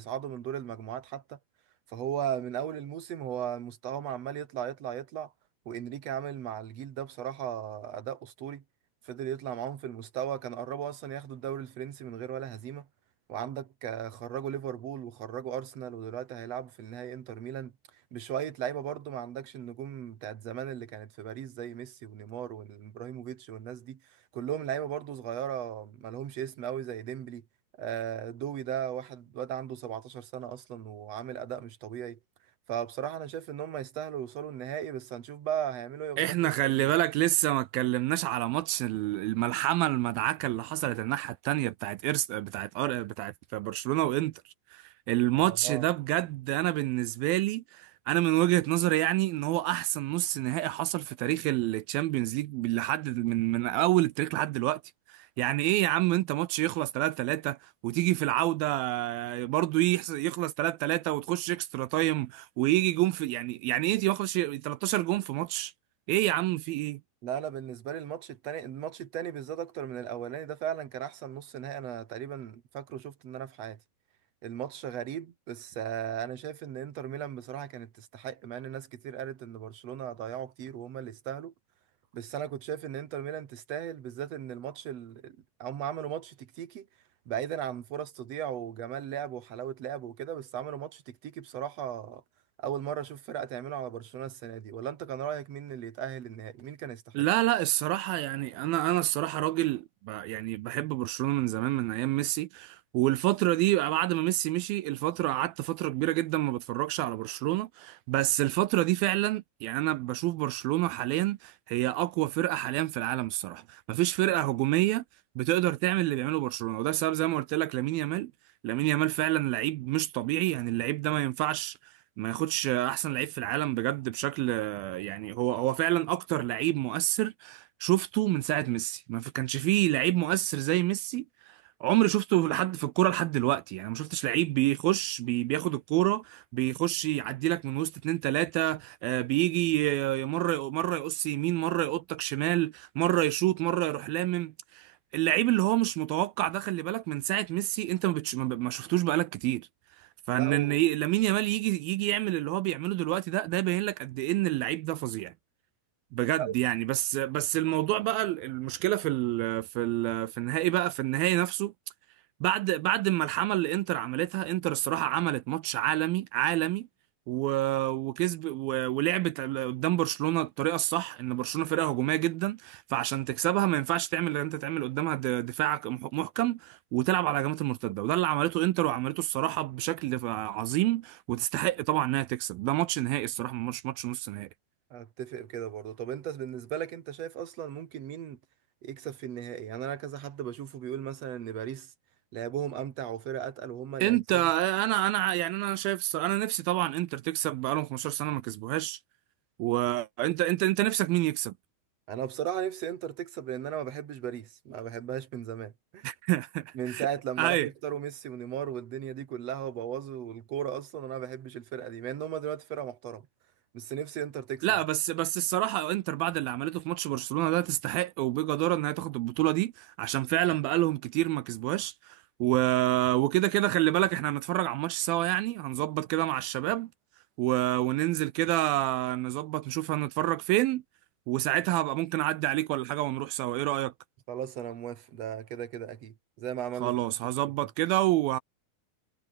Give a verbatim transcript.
يصعدوا من دور المجموعات حتى. فهو من اول الموسم هو مستواهم عمال يطلع يطلع يطلع. وانريكي عامل مع الجيل ده بصراحة اداء اسطوري، فضل يطلع معاهم في المستوى، كان قربوا اصلا ياخدوا الدوري الفرنسي من غير ولا هزيمة. وعندك آه، خرجوا ليفربول وخرجوا ارسنال، ودلوقتي هيلعبوا في النهائي انتر ميلان بشوية لعيبة. برضو ما عندكش النجوم بتاعت زمان اللي كانت في باريس زي ميسي ونيمار وابراهيموفيتش والناس دي، كلهم لعيبة برضو صغيرة ما لهمش اسم قوي زي ديمبلي. آه، دوي ده واحد واد عنده سبعتاشر سنة أصلا وعامل أداء مش طبيعي. فبصراحة أنا شايف إن هم يستاهلوا يوصلوا النهائي، بس هنشوف بقى هيعملوا إيه قدام احنا خلي برشلونة. بالك لسه ما اتكلمناش على ماتش ال- الملحمه المدعكه اللي حصلت الناحيه التانية بتاعت ارس بتاعت أر... بتاعت برشلونه وانتر. الماتش ده اه. بجد انا بالنسبه لي، انا من وجهه نظري يعني ان هو احسن نص نهائي حصل في تاريخ التشامبيونز ليج لحد من من اول التاريخ لحد دلوقتي. يعني ايه يا عم انت ماتش يخلص ثلاثة ثلاثة وتيجي في العوده برضو يحس- يخلص ثلاثة ثلاثة وتخش اكسترا تايم ويجي جون في، يعني يعني ايه يخلص تلتاشر جون في ماتش؟ ايه يا عم في ايه؟ لا لا، بالنسبة لي الماتش التاني الماتش التاني بالذات أكتر من الأولاني ده فعلا كان أحسن نص نهائي أنا تقريبا فاكره شفت إن أنا في حياتي. الماتش غريب، بس آه، أنا شايف إن إنتر ميلان بصراحة كانت تستحق، مع إن ناس كتير قالت إن برشلونة ضيعوا كتير وهم اللي يستاهلوا. بس انا كنت شايف ان انتر ميلان تستاهل، بالذات ان الماتش ال... ال- هم عملوا ماتش تكتيكي بعيدا عن فرص تضيع وجمال لعب وحلاوة لعب وكده، بس عملوا ماتش تكتيكي بصراحة. اول مرة اشوف فرقة تعمله على برشلونة السنة دي. ولا انت كان رأيك مين اللي يتأهل النهائي، مين كان يستحق؟ لا لا الصراحة يعني أنا أنا الصراحة راجل ب يعني بحب برشلونة من زمان من أيام ميسي. والفترة دي بعد ما ميسي مشي، الفترة قعدت فترة كبيرة جدا ما بتفرجش على برشلونة. بس الفترة دي فعلا يعني أنا بشوف برشلونة حاليا هي أقوى فرقة حاليا في العالم الصراحة. مفيش فرقة هجومية بتقدر تعمل اللي بيعمله برشلونة، وده بسبب زي ما قلت لك لامين يامال. لامين يامال فعلا لعيب مش طبيعي، يعني اللعيب ده ما ينفعش ما ياخدش احسن لعيب في العالم بجد بشكل، يعني هو هو فعلا اكتر لعيب مؤثر شفته من ساعة ميسي. ما في- كانش فيه لعيب مؤثر زي ميسي عمري شفته لحد في الكوره لحد دلوقتي. يعني ما شفتش لعيب بيخش بي بياخد الكوره بيخش يعدي لك من وسط اتنين تلاته، آه، بيجي آه، مره مره يقص يمين، مره يقطك شمال، مره يشوط، مره يروح لامم. اللعيب اللي هو مش متوقع ده خلي بالك من ساعة ميسي انت ما, بتش... ما ب- ما شفتوش بقالك كتير. لا فان ان و... ي- لامين يامال يجي يجي يعمل اللي هو بيعمله دلوقتي ده ده يبين لك قد ايه ان اللعيب ده فظيع بجد يعني. بس بس الموضوع بقى المشكلة في ال... في ال... في النهائي بقى، في النهائي نفسه بعد بعد ما الحمل اللي انتر عملتها. انتر الصراحة عملت ماتش عالمي عالمي و... وكسب و... ولعبت قدام برشلونة الطريقة الصح، ان برشلونة فرقة هجومية جدا. فعشان تكسبها ما ينفعش تعمل اللي انت تعمل قدامها د- دفاعك مح- محكم وتلعب على هجمات المرتدة، وده اللي عملته انتر وعملته الصراحة بشكل دفاع عظيم، وتستحق طبعا انها تكسب. ده ماتش نهائي الصراحة مش ماتش نص نهائي. اتفق كده برضه. طب انت بالنسبة لك انت شايف اصلا ممكن مين يكسب في النهائي؟ يعني انا كذا حد بشوفه بيقول مثلا ان باريس لعبهم امتع وفرقة اتقل وهم اللي انت هيكسبوا. انا انا يعني انا شايف انا نفسي طبعا انتر تكسب، بقالهم خمستاشر سنة ما كسبوهاش. وانت انت انت نفسك مين يكسب؟ انا بصراحه نفسي انتر تكسب، لان انا ما بحبش باريس، ما بحبهاش من زمان، من ساعه لما راحوا اي يختاروا ميسي ونيمار والدنيا دي كلها وبوظوا الكوره اصلا. انا ما بحبش الفرقه دي مع ان هم دلوقتي فرقه محترمه، بس نفسي انتر لا تكسب. بس بس الصراحه انتر بعد اللي عملته في ماتش برشلونه ده تستحق وبجداره ان هي تاخد البطوله دي، عشان فعلا بقالهم كتير ما كسبوهاش. و... وكده كده خلي بالك احنا هنتفرج على الماتش سوا، يعني هنظبط كده مع الشباب و... وننزل كده نظبط نشوف هنتفرج فين، وساعتها هبقى ممكن اعدي عليك ولا حاجه ونروح سوا، ايه رايك؟ خلاص انا موافق، ده كده كده اكيد زي ما عملنا في خلاص الماتش التاني. هظبط كده.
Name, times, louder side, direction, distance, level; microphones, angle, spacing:
voice 1, 0.0-1.4 1.9-5.3 5.7-8.6 9.1-12.9 13.3-17.7 18.1-24.0 24.3-27.4 27.8-32.2 32.7-36.9 45.3-45.9 67.2-73.8 74.4-81.5 82.1-86.9 87.3-92.2 92.6-97.3 150.3-150.8 156.4-156.6 184.9-188.4 188.8-191.9 192.3-194.5 202.1-206.0 206.7-213.3 213.7-214.7 234.3-237.0 237.6-237.7, right 10 dB, 55° right, 2.0 m, -36 dB
voice 2, 36.2-44.3 44.7-54.8 55.1-57.6 57.8-65.7 66.1-67.0 97.1-115.0 115.4-118.3 118.6-121.8 122.2-149.7 150.0-155.3 156.1-161.7 162.4-166.9 167.3-184.5 194.0-199.0 199.6-201.5 206.0-207.1 207.4-207.7 214.6-226.9 227.4-230.8 231.3-233.9 236.8-238.4, right 17 dB, 80° right, 2.4 m, -28 dB
omnidirectional pair, 4.6 m